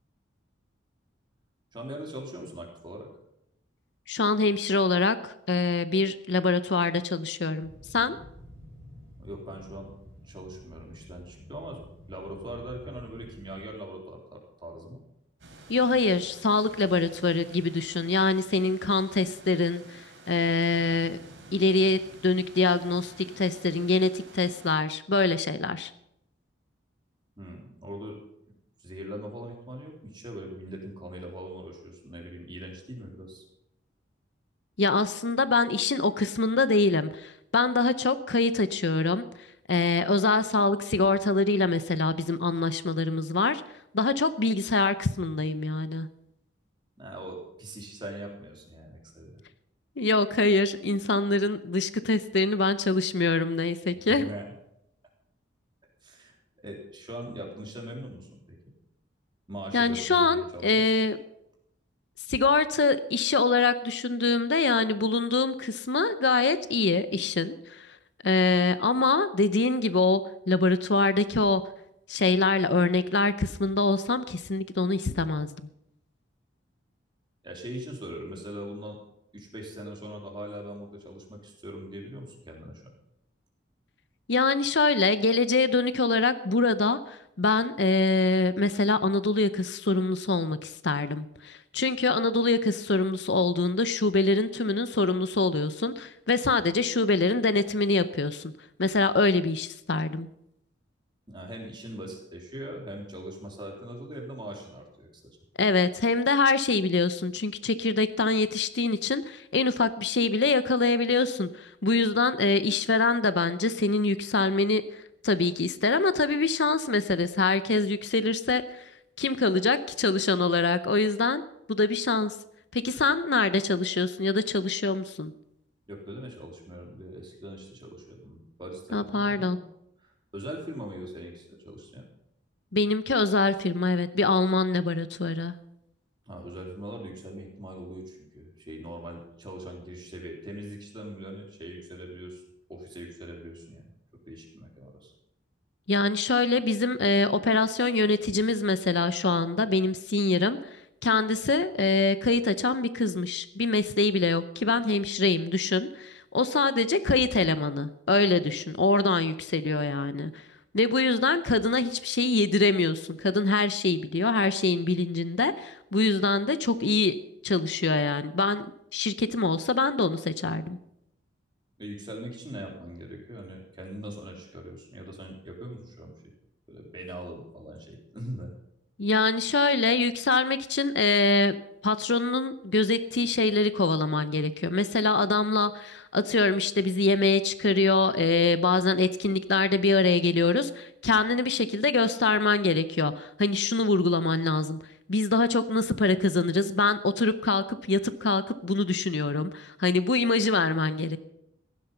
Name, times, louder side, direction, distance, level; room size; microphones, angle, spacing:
voice 1, 1.7-3.1 9.2-9.9 10.2-11.8 12.1-15.0 27.4-28.2 28.8-33.4 47.0-49.4 54.1-54.5 56.0-56.3 56.6-58.7 59.5-60.9 77.4-79.0 79.3-82.9 101.3-105.4 125.9-129.6 130.0-132.0 136.3-142.4 142.7-143.8 144.3-145.1 171.8-176.1 176.7-178.5, right 1 dB, 25° right, 3.7 m, -41 dB
voice 2, 4.1-8.2 15.7-21.2 21.5-25.9 34.8-39.2 39.7-43.6 43.9-46.1 50.0-54.2 59.7-61.2 62.3-67.9 68.2-70.2 70.5-71.6 72.1-75.5 84.3-98.5 98.8-100.3 105.6-114.8 115.2-118.8 119.2-121.4 121.7-122.3 122.7-125.3 128.9-129.6 132.7-135.5 145.9-150.6 151.0-160.3 160.7-167.1 167.4-168.7 168.9-170.8 179.0-181.5 181.8-194.8 195.1-201.2, left 3 dB, 65° left, 0.7 m, -24 dB
sound 1, 7.6-13.6, left 1 dB, 5° left, 4.9 m, -49 dB
sound 2, 15.4-24.7, right 2 dB, 75° right, 3.9 m, -51 dB
16.0 x 11.5 x 5.6 m
head